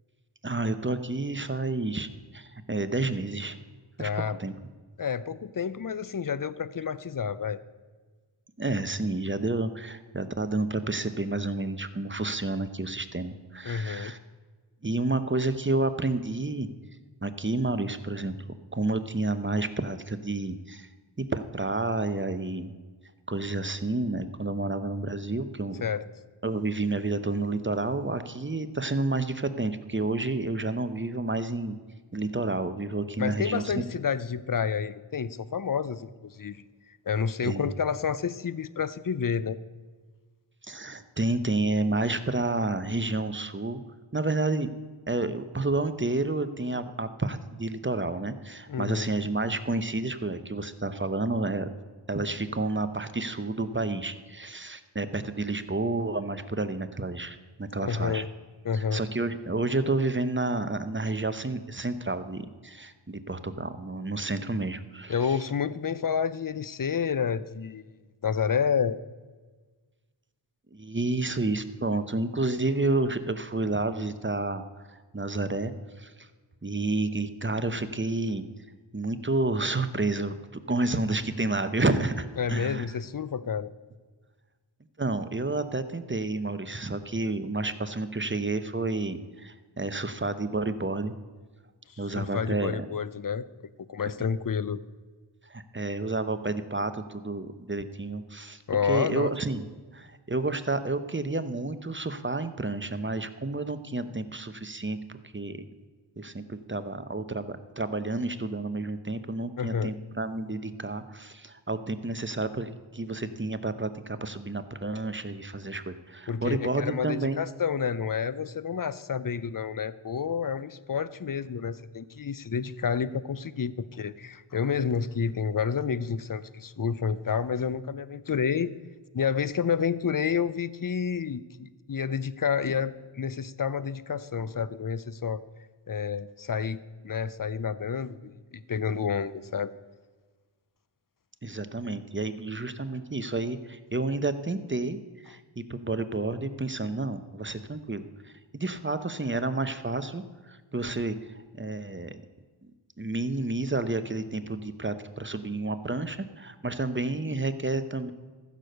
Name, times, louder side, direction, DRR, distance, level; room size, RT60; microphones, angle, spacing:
voice 1, 0.4-3.6 4.0-4.1 4.4-4.5 8.6-14.2 14.8-16.7 17.2-18.3 18.7-20.9 21.2-22.7 23.3-25.8 26.4-31.8 32.1-33.8 37.4-37.7 40.6-43.8 44.1-44.7 45.1-51.7 52.1-58.2 58.7-65.4 70.7-74.6 74.9-75.7 76.0-76.3 76.6-78.4 78.9-80.3 80.7-83.0 85.0-91.1 92.0-92.7 95.5-99.7 99.9-105.6 106.2-117.4 141.4-152.2 153.0-158.1, right 2 dB, 25° right, 11 dB, 0.8 m, -30 dB
voice 2, 4.0-4.4 5.0-7.6 13.6-14.1 25.8-26.1 33.2-36.6 37.1-39.6 48.7-49.1 57.8-58.3 58.6-59.0 65.1-67.8 68.2-69.0 82.4-83.7 91.9-93.5 93.9-94.8 98.7-99.3 109.6-109.9 116.3-128.7 129.1-135.5 135.9-139.7, left 6 dB, 45° left, 17 dB, 0.6 m, -29 dB
14.5 x 6.8 x 6.5 m, 1.4 s
wide cardioid pair, 40°, 48 cm